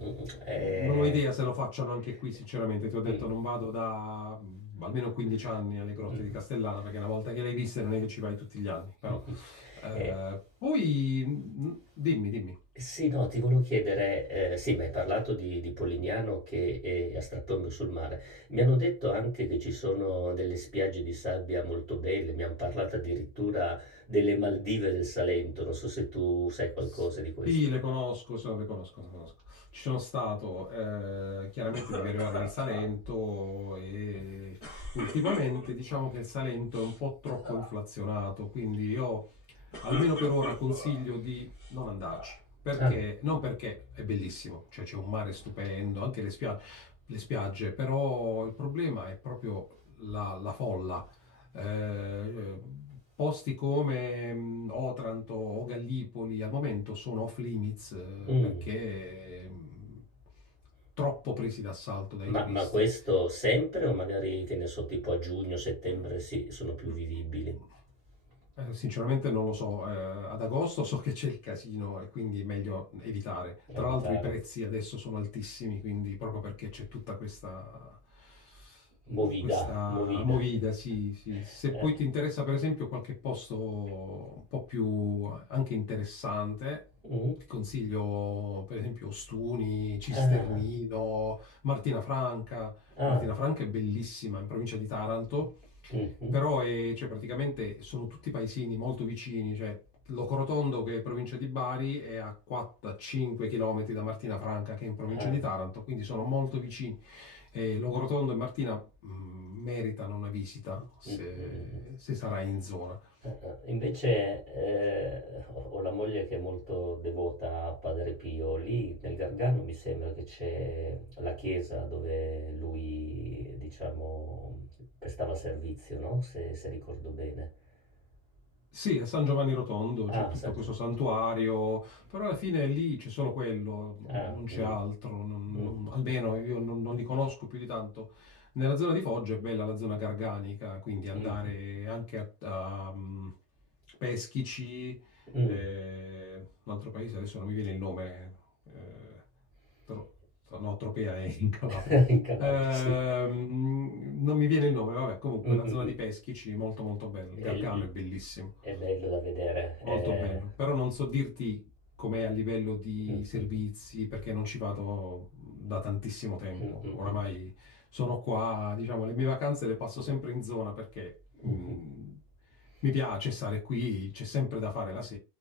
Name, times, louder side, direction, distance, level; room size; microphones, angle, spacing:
voice 1, 0.0-1.2 3.0-3.3 6.1-6.2 9.1-10.1 12.7-27.5 42.7-42.9 58.2-58.7 62.3-67.6 73.7-74.2 79.1-80.4 81.3-81.9 87.0-87.4 90.1-90.6 93.0-93.3 95.9-96.4 105.1-105.4 111.0-111.8 113.2-124.6 125.0-127.5 130.1-130.6 134.0-134.7 135.5-135.7 141.1-141.4 145.3-145.6 151.7-152.9 155.4-155.9 157.4-157.8 158.6-160.4 163.1-163.4 166.5-167.2 171.4-171.8, left 1 dB, ahead, 0.4 m, -32 dB
voice 2, 0.5-10.4 10.6-12.6 27.5-42.4 42.6-49.7 50.0-60.0 61.0-62.7 66.9-67.0 67.5-67.6 68.6-78.9 79.2-86.8 87.5-95.5 95.8-95.9 96.3-99.8 100.1-113.1 128.7-143.3 143.9-148.3 148.7-149.2 149.9-150.0 150.5-151.9 152.4-158.5 159.8-161.6 162.0-171.1 171.4-172.2 172.8-175.2, left 5 dB, 60° left, 0.8 m, -33 dB
sound 1, 31.7-32.9 34.6-35.9 36.6-37.0 37.3-37.7 39.5-41.0 41.6-42.3, equal, 20° left, 0.8 m, -39 dB
2.4 x 2.2 x 2.4 m
supercardioid pair, 180°, 49 cm